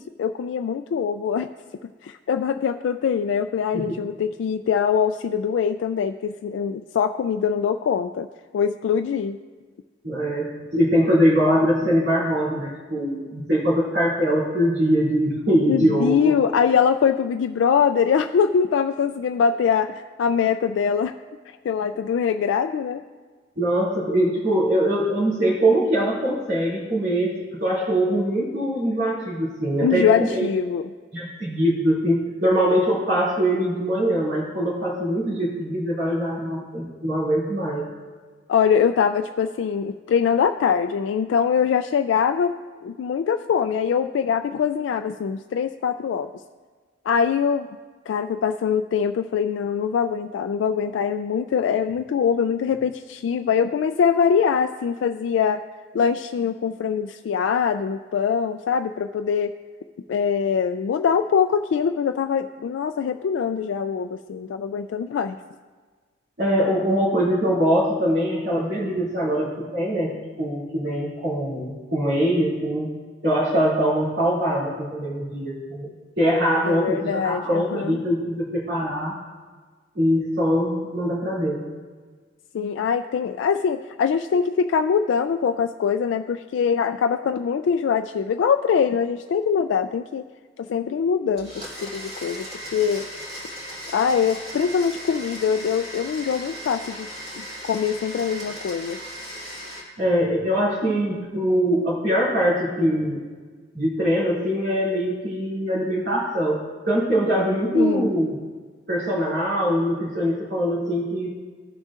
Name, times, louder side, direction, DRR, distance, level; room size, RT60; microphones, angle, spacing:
voice 1, 0.0-1.5 1.8-8.3 8.5-9.4 15.7-21.1 21.6-23.0 29.8-30.9 38.5-46.3 47.1-47.7 48.1-55.6 55.9-59.5 60.1-65.4 76.7-78.0 82.5-90.2 90.6-93.1 93.9-97.1 97.4-99.0 107.7-108.1, left 7 dB, 90° left, 7 dB, 0.3 m, -23 dB
voice 2, 10.0-16.3 23.6-30.5 31.1-37.8 66.4-70.1 70.4-72.9 73.2-75.9 76.2-79.1 79.9-81.6 100.0-103.2 103.7-106.6 106.9-108.5 108.9-111.3, equal, 80° right, -7 dB, 2.4 m, -22 dB
Domestic sounds home sounds, 91.4-99.8, equal, 35° right, 2.3 m, -37 dB
16.0 x 6.4 x 2.4 m, 1.5 s
head